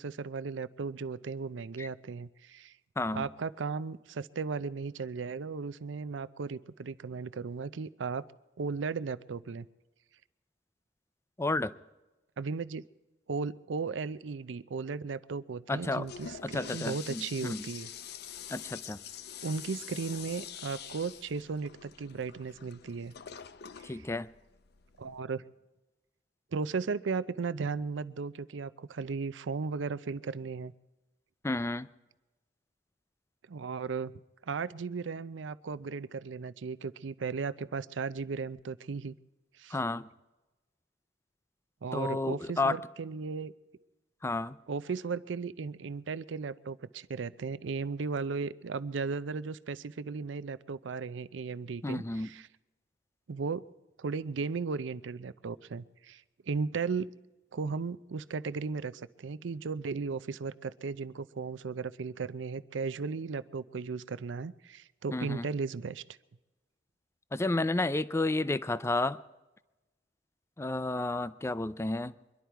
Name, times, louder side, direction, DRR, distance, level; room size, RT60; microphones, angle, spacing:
voice 1, 0.0-2.7 3.1-8.3 8.6-9.7 12.4-12.8 13.3-17.9 19.4-23.1 23.8-24.0 25.0-25.4 26.5-30.7 33.5-34.1 34.5-39.1 39.6-39.8 41.8-43.5 44.7-52.5 53.3-53.6 54.0-57.1 57.5-66.0, right 4 dB, 90° right, 15 dB, 0.5 m, -36 dB
voice 2, 11.4-11.7 15.7-16.1 16.4-17.6 18.5-19.0 23.8-24.3 31.4-31.9 39.7-40.1 41.9-42.8 44.2-44.6 51.8-52.3 65.1-65.5 67.3-69.2 70.6-72.1, left 2 dB, 15° left, 15 dB, 0.4 m, -31 dB
Toilet flush, 15.8-25.2, left 8 dB, 60° left, 0.6 m, -46 dB
23.5 x 11.5 x 4.6 m, 1.1 s
head